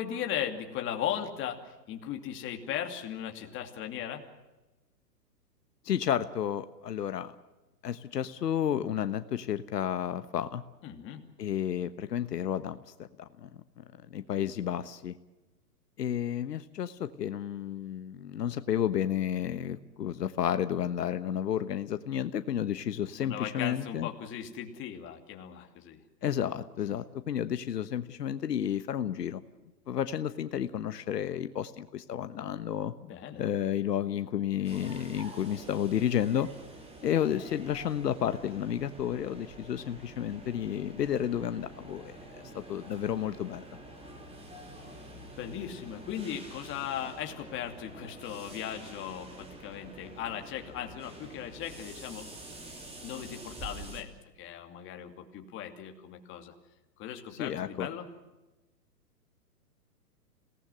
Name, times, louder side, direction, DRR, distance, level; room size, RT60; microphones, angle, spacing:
voice 1, 0.0-4.2 10.8-11.2 23.1-26.0 32.3-32.5 33.0-33.4 45.4-52.3 53.0-54.1 54.4-56.5 57.0-58.1, left 10 dB, 25° left, 4 dB, 2.6 m, -37 dB
voice 2, 5.8-7.3 7.8-10.6 11.4-13.1 13.4-13.5 13.8-13.9 14.1-15.2 16.0-24.1 26.2-29.4 29.9-32.9 33.3-36.5 37.0-43.6 57.3-57.9, left 10 dB, 75° left, 11 dB, 1.3 m, -31 dB
sound 1, 34.6-54.0, right 2 dB, 10° right, 3.3 m, -47 dB
27.0 x 18.5 x 7.6 m, 1.1 s
hypercardioid pair, 135°, 49 cm